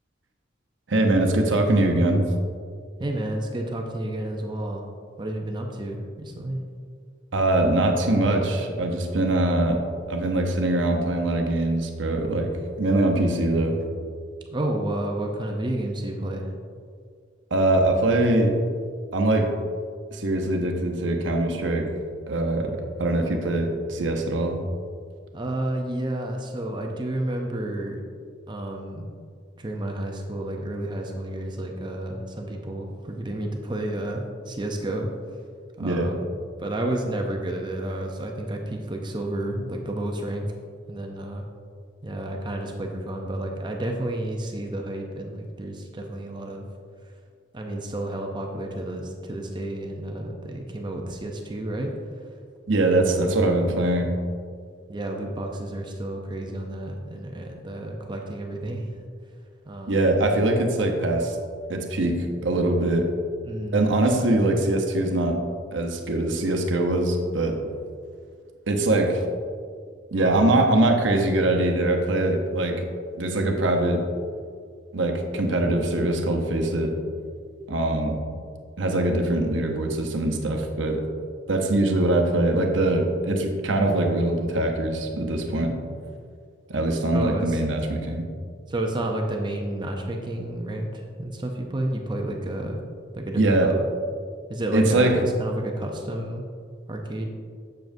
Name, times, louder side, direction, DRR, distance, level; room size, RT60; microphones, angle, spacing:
voice 1, 0.9-2.3 7.3-9.8 10.1-12.5 12.8-13.8 17.5-18.6 19.1-19.5 20.1-21.9 22.3-24.7 35.8-36.1 52.7-54.2 59.9-61.4 61.7-63.1 63.7-65.4 65.7-67.6 68.7-69.2 70.1-72.8 73.1-74.0 74.9-76.9 77.7-78.2 78.8-81.0 81.5-85.7 86.7-88.3 93.4-93.7 94.7-95.1, right 2 dB, 85° right, 3 dB, 0.8 m, -22 dB
voice 2, 3.0-4.9 5.2-6.6 14.5-16.5 25.3-28.0 28.5-29.1 29.6-35.1 35.8-36.3 36.6-40.5 40.9-41.5 42.0-46.7 47.0-47.1 47.5-52.4 52.8-53.6 54.9-59.0 59.6-60.1 63.4-63.9 70.3-70.5 87.1-87.6 88.7-92.8 93.1-93.9 94.5-96.4 96.9-97.3, right 1 dB, 25° right, 2 dB, 0.5 m, -31 dB
7.5 x 7.2 x 2.6 m, 2.1 s
head